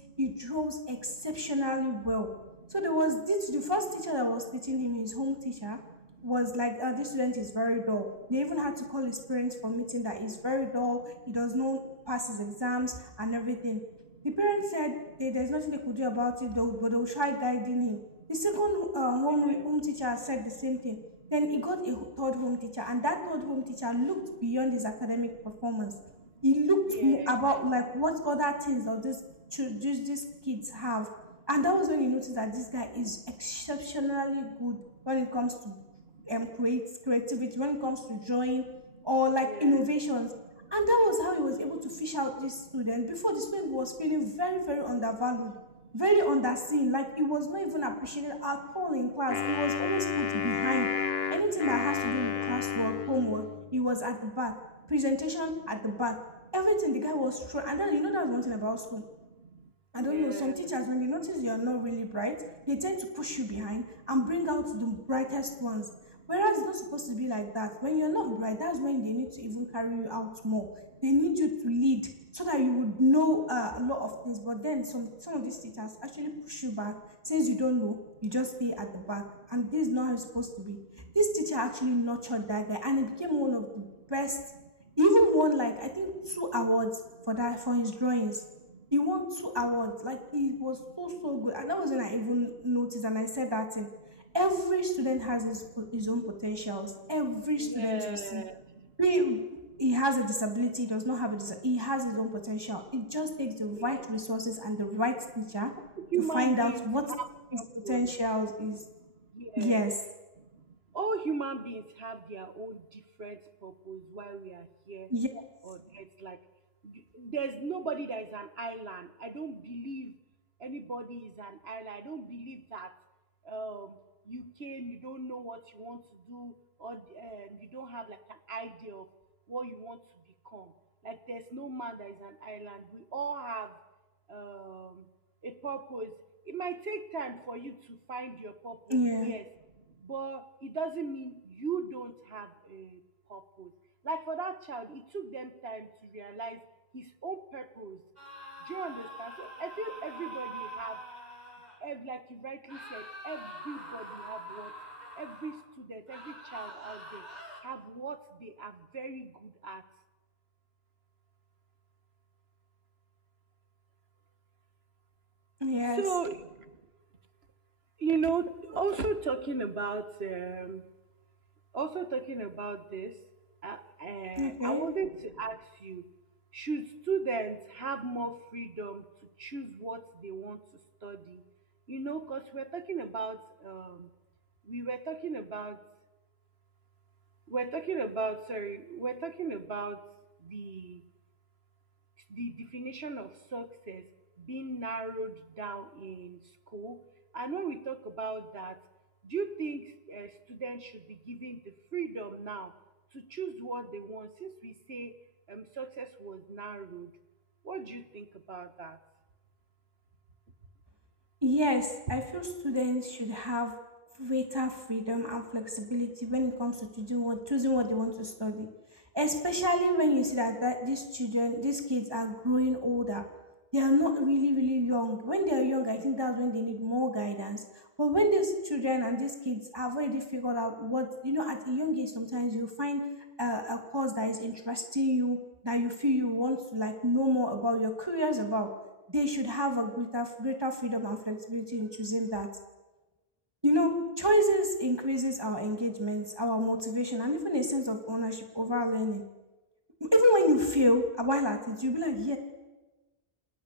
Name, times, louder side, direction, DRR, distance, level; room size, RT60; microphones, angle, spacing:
voice 1, 0.2-2.3 2.7-5.8 6.2-13.8 14.2-18.0 18.3-21.0 21.3-25.3 25.6-25.9 26.4-29.2 29.5-31.1 31.5-34.8 35.1-35.8 36.3-38.6 39.0-40.3 40.7-45.5 45.9-50.9 51.3-53.4 53.7-54.5 54.9-56.2 56.5-59.0 59.9-62.4 62.7-65.9 66.3-70.7 71.0-72.0 72.3-76.9 77.3-78.0 78.2-79.2 79.5-80.8 81.1-84.4 85.0-86.9 87.3-88.4 88.9-93.9 94.3-98.4 99.0-105.7 106.3-107.0 107.7-108.8 109.6-109.9 115.1-115.3 138.9-139.3 165.6-166.0 174.4-174.9 211.4-213.7 214.2-218.7 219.1-223.2 223.7-227.6 228.0-233.0 233.4-235.4 235.6-238.7 239.1-242.5 243.6-249.2 250.0-252.4, equal, 25° right, 3 dB, 2.9 m, -29 dB
voice 2, 0.9-1.5 2.1-2.2 2.6-2.7 4.7-6.6 8.4-8.5 8.8-10.5 11.3-11.4 13.1-13.9 14.2-14.3 15.0-15.1 18.1-18.3 19.3-19.7 20.3-20.6 20.8-21.3 22.5-23.1 23.8-24.4 25.3-26.5 26.9-27.7 29.2-29.9 30.5-30.8 31.3-31.4 32.7-33.8 34.7-35.1 36.0-36.3 38.9-39.1 39.4-39.8 40.6-40.7 41.9-42.0 45.8-46.0 47.9-48.3 50.5-50.7 52.4-52.7 53.7-53.8 55.6-55.8 58.7-60.8 61.6-61.7 62.2-62.8 63.6-64.1 65.9-66.3 67.0-67.9 69.3-71.0 74.6-74.7 75.2-75.4 76.0-76.6 78.3-78.4 80.5-81.2 82.1-82.7 84.8-85.0 86.2-86.4 87.3-87.6 88.7-88.9 93.2-93.3 94.1-94.2 95.6-96.1 96.4-97.1 97.5-98.9 101.2-101.3 101.6-101.7 102.7-103.1 103.4-104.1 104.5-105.0 105.6-108.2 109.0-109.8 110.4-115.1 115.6-116.4 116.8-120.2 120.6-123.0 123.4-124.0 124.3-129.1 129.5-130.7 131.0-133.8 134.3-135.1 135.4-136.1 136.5-139.5 139.7-143.0 143.3-143.7 144.0-146.6 146.9-148.0 148.6-151.0 151.8-154.7 155.2-157.3 157.6-159.8 165.8-166.8 168.0-170.9 171.7-173.2 173.6-176.1 176.5-180.6 181.0-181.4 181.9-184.1 184.6-185.8 187.5-190.1 190.4-191.1 192.3-194.1 194.4-197.0 197.3-198.8 199.2-202.7 203.1-205.2 205.5-207.1 207.6-209.0 212.3-212.4, right 4 dB, 80° right, 10 dB, 1.9 m, -39 dB
Wind instrument woodwind instrument, 49.3-53.7, left 8 dB, 75° left, 1.4 m, -32 dB
sound 1, 148.2-151.8 152.7-155.6 156.1-157.6, right 1 dB, 40° right, 7.7 m, -44 dB
29.5 x 28.5 x 7.0 m, 1.1 s
omnidirectional pair, 1.0 m